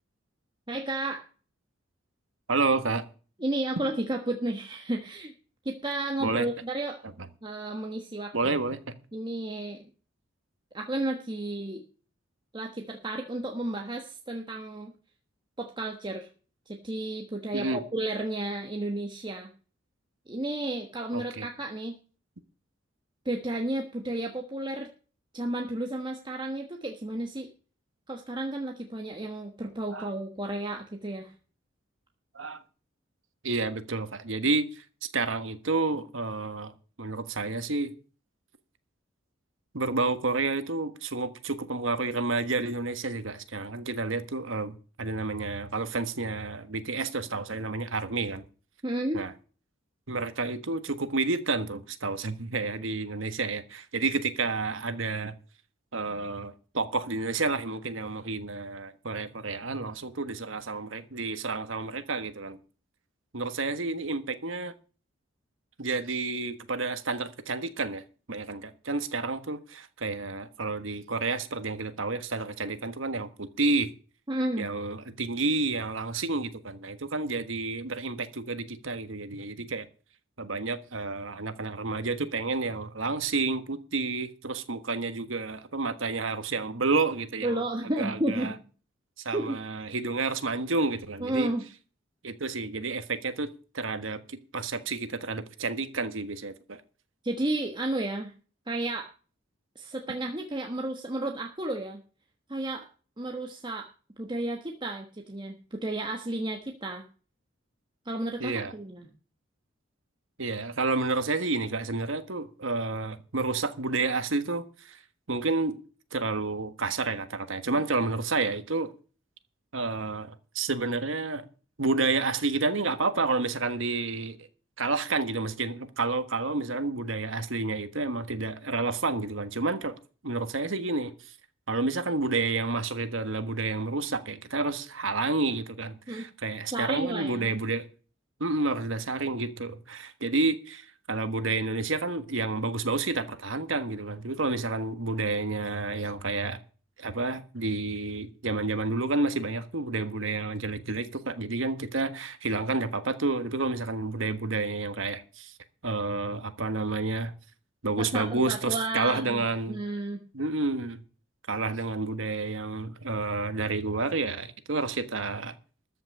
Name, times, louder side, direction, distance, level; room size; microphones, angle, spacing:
voice 1, 0.7-1.2 3.4-5.3 5.6-7.0 7.4-8.3 9.1-9.9 10.7-11.8 12.5-14.9 15.6-16.3 16.7-19.5 20.3-22.0 23.2-24.9 25.3-27.5 28.1-31.3 48.8-49.2 74.3-74.7 87.4-88.6 89.3-89.6 91.2-91.7 97.2-98.3 98.7-99.1 99.7-102.0 102.5-102.9 103.2-103.9 104.2-107.1 108.0-109.1 117.7-117.8 136.1-136.3 136.7-137.5 158.0-159.4 159.7-160.2, right 1 dB, 25° right, 1.3 m, -32 dB
voice 2, 2.5-3.0 6.2-6.5 8.3-8.8 17.5-17.8 21.1-21.5 29.9-30.1 32.3-32.6 33.4-36.7 37.0-37.9 39.7-48.4 49.1-49.3 50.1-55.3 55.9-62.6 63.3-64.7 65.8-68.0 68.3-73.9 74.6-79.9 80.4-88.5 89.2-91.5 92.2-96.8 108.4-108.7 110.4-115.0 115.3-115.8 116.1-118.9 119.7-121.4 121.8-124.4 124.8-129.9 130.2-131.3 131.7-137.9 138.4-146.6 147.0-155.5 155.8-157.3 157.8-159.8 160.3-161.0 161.5-165.5, right 3 dB, 80° right, 1.5 m, -30 dB
13.5 x 6.0 x 8.4 m
head